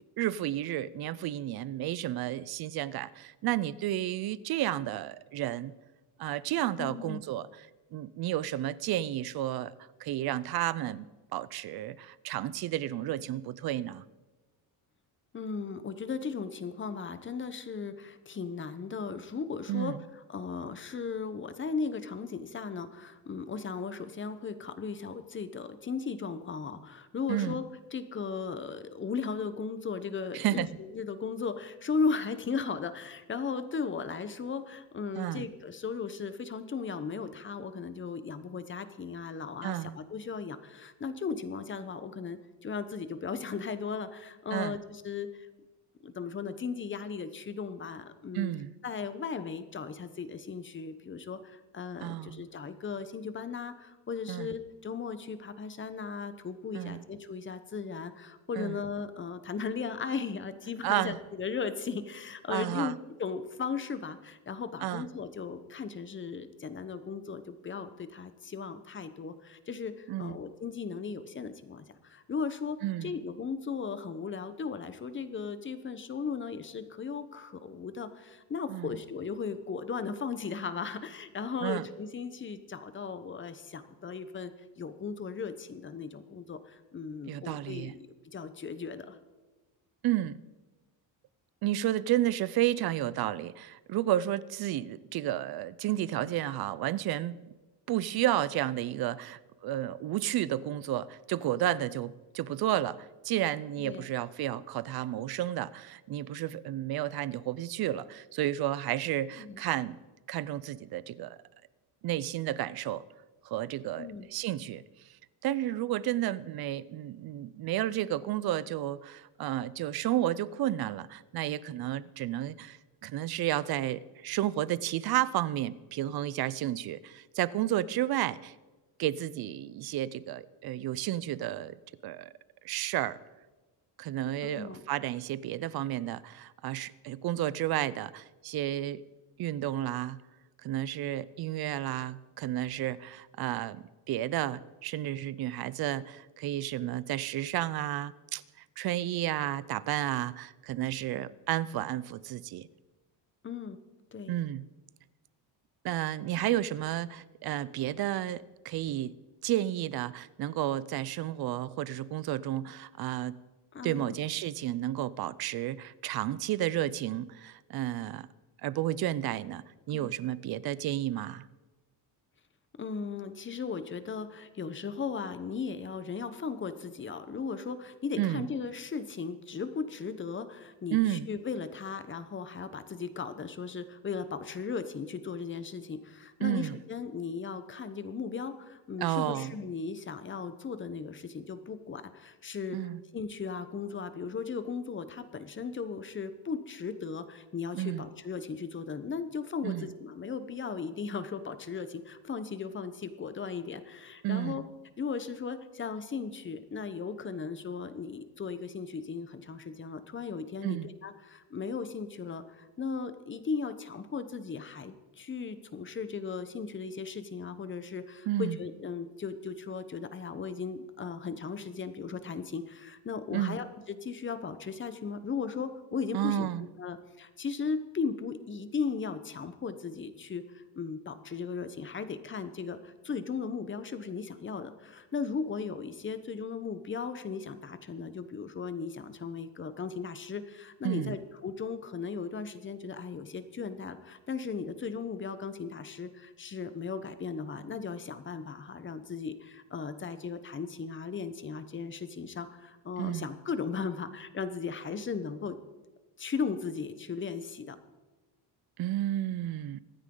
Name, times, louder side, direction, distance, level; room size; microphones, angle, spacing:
voice 1, 0.2-5.7 6.2-7.7 7.9-9.7 10.0-11.1 11.3-14.0 19.7-20.0 27.3-27.6 30.3-30.7 35.2-35.5 39.6-39.9 44.5-44.8 48.3-48.7 52.0-52.4 54.3-54.5 56.7-57.1 58.6-58.8 60.8-61.2 62.5-63.0 64.8-65.1 70.1-70.4 72.8-73.1 78.7-79.0 81.6-81.8 87.3-87.9 90.0-90.4 91.6-97.4 97.9-110.0 110.3-111.4 112.0-113.0 113.4-114.8 115.4-122.8 123.0-128.5 129.0-132.3 132.6-133.2 134.0-139.0 139.4-140.2 140.6-148.4 148.8-152.7 154.3-154.6 155.8-159.1 159.4-163.4 163.8-168.3 168.6-171.5 178.2-178.5 180.9-181.3 186.4-186.8 189.0-189.5 192.7-193.0 197.7-198.0 199.6-199.9 204.2-204.6 210.6-210.9 218.3-218.6 223.3-223.6 226.1-226.7 240.8-241.2 253.0-253.3 258.8-259.8, right 13 dB, 55° right, 0.6 m, -32 dB
voice 2, 6.8-7.2 15.3-20.0 20.3-27.6 27.9-45.3 46.0-48.5 48.8-88.1 88.3-89.2 103.8-104.1 109.4-109.6 114.0-114.3 134.4-134.8 153.4-153.8 154.1-154.3 163.7-164.2 169.9-170.1 172.8-192.8 193.1-204.6 205.0-226.5 226.8-255.6 256.2-257.8, left 5 dB, 25° left, 0.9 m, -37 dB
23.5 x 9.7 x 3.8 m
cardioid pair, 135°, 45 cm